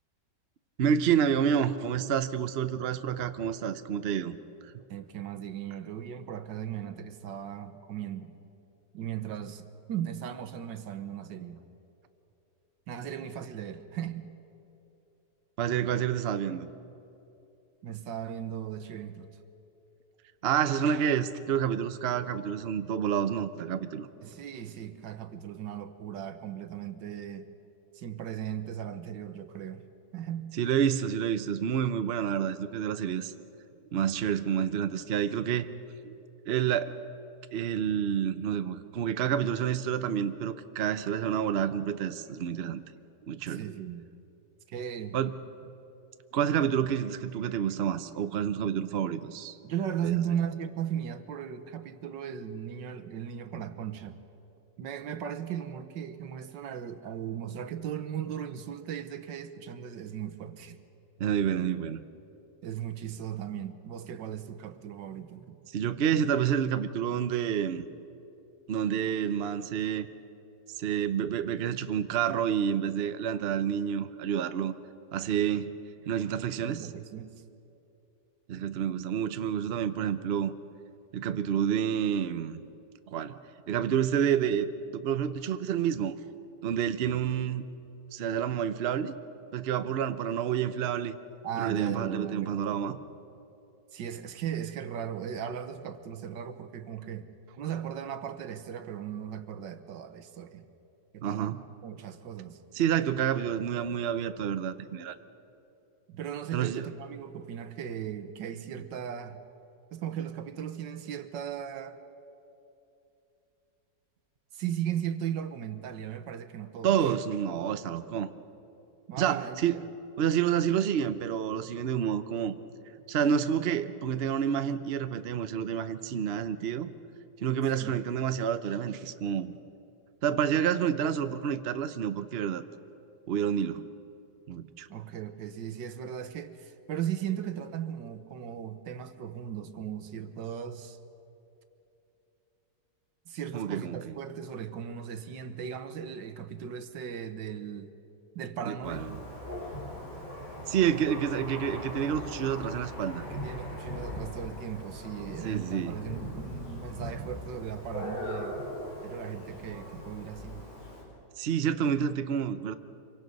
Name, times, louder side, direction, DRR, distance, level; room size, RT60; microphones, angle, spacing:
voice 1, 0.8-4.4 15.6-16.7 20.4-24.1 30.5-33.3 33.9-35.7 36.5-36.9 37.5-42.8 43.3-43.6 45.1-45.3 46.3-49.6 50.0-50.2 61.2-62.0 65.7-67.8 68.7-70.1 70.7-74.7 75.1-75.7 76.1-76.9 78.5-80.5 81.1-82.6 83.1-83.3 83.7-86.1 86.6-87.7 88.1-89.1 89.5-91.1 91.6-93.0 101.2-101.6 102.7-105.1 106.5-106.9 116.8-118.3 119.2-119.9 120.2-122.5 123.1-126.9 127.4-129.5 130.2-132.6 133.3-133.9 134.5-134.9 143.5-144.1 148.7-149.2 150.7-153.2 155.4-156.0 161.4-162.7, right 8 dB, 55° right, 11 dB, 0.7 m, -29 dB
voice 2, 4.9-8.3 8.9-9.6 9.9-11.6 12.9-14.3 17.8-19.3 24.2-27.5 27.9-29.8 30.1-30.5 36.0-36.2 43.5-44.0 44.7-45.2 49.6-54.2 54.8-60.8 62.6-65.6 76.7-77.4 91.4-93.0 93.9-97.3 97.6-100.7 101.1-101.6 101.8-102.6 106.1-109.4 109.9-112.0 114.5-117.0 119.1-119.6 127.7-128.0 134.9-141.0 143.3-147.9 148.3-149.2 153.2-158.6 159.0-160.6, right 9 dB, 90° right, 10 dB, 1.7 m, -37 dB
Thunder, 148.8-161.0, equal, 40° left, 6.4 m, -40 dB
26.0 x 23.5 x 5.3 m, 2.8 s
omnidirectional pair, 1.9 m